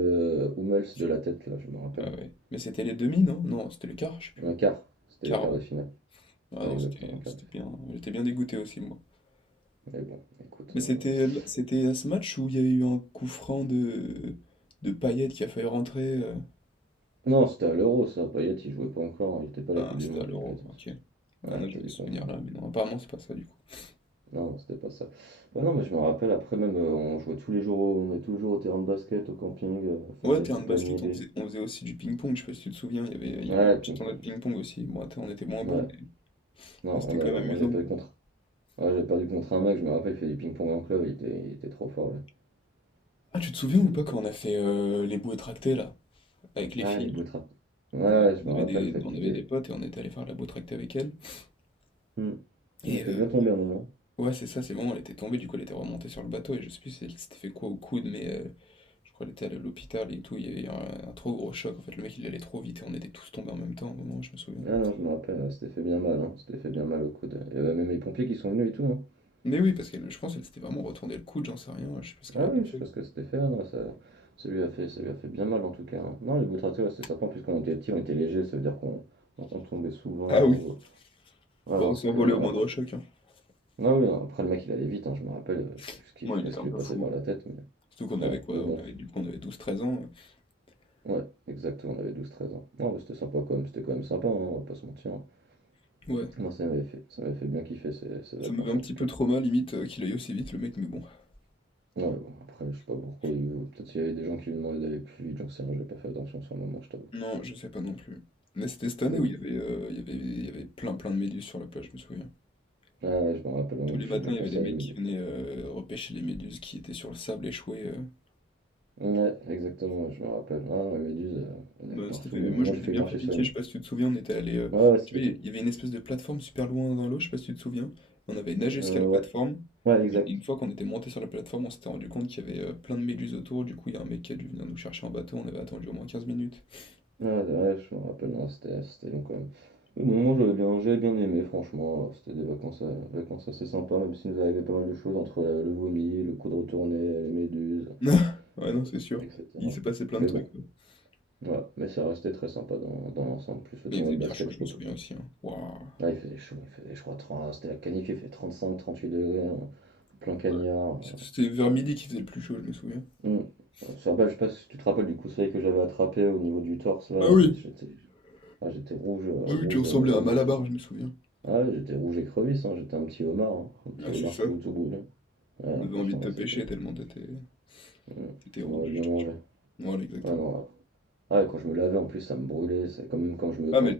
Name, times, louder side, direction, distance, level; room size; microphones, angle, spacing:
voice 1, 0.0-2.1 4.4-4.8 5.2-5.8 6.6-7.4 9.9-10.9 17.2-20.4 21.4-22.4 24.3-31.2 33.5-34.2 35.6-35.9 36.8-38.0 38.8-42.2 46.8-47.4 47.9-49.4 52.2-52.4 52.9-53.9 64.6-69.0 72.3-79.0 79.4-80.7 81.7-82.5 83.8-85.9 86.2-87.6 88.2-88.8 91.0-95.2 96.4-98.5 102.0-107.1 109.1-109.3 113.0-114.9 119.0-123.5 124.7-125.2 128.8-129.3 129.9-130.3 137.2-139.7 140.0-148.0 149.5-149.8 150.2-150.4 151.4-154.8 156.0-159.7 160.2-161.2 163.2-163.5 163.8-167.3 168.6-170.4 171.4-175.1 175.6-176.6 178.1-178.4 178.6-179.4 180.2-180.7 181.3-183.9, right 2 dB, 50° right, 0.3 m, -29 dB
voice 2, 2.0-4.5 5.2-5.6 6.5-7.2 7.5-9.0 10.7-14.4 14.8-16.5 19.8-21.0 21.4-23.9 30.2-33.7 34.0-35.9 36.6-37.8 43.3-45.9 46.6-47.2 48.0-48.2 48.4-51.5 52.8-53.3 54.2-58.8 59.2-64.7 69.4-72.8 80.3-80.6 81.8-83.0 85.8-86.0 86.2-87.1 88.0-90.3 96.1-96.3 98.4-101.2 107.1-108.2 108.5-112.3 113.9-118.1 121.9-124.7 125.1-127.9 128.3-129.6 130.3-136.9 148.0-149.3 149.6-150.6 153.9-155.9 160.5-160.6 161.2-163.0 167.2-167.6 168.2-168.5 169.4-171.1 173.9-174.6 175.8-177.4 177.7-177.9 178.5-179.0 179.8-180.4 183.7-183.9, left 2 dB, 25° left, 0.4 m, -31 dB
2.5 x 2.4 x 2.5 m
head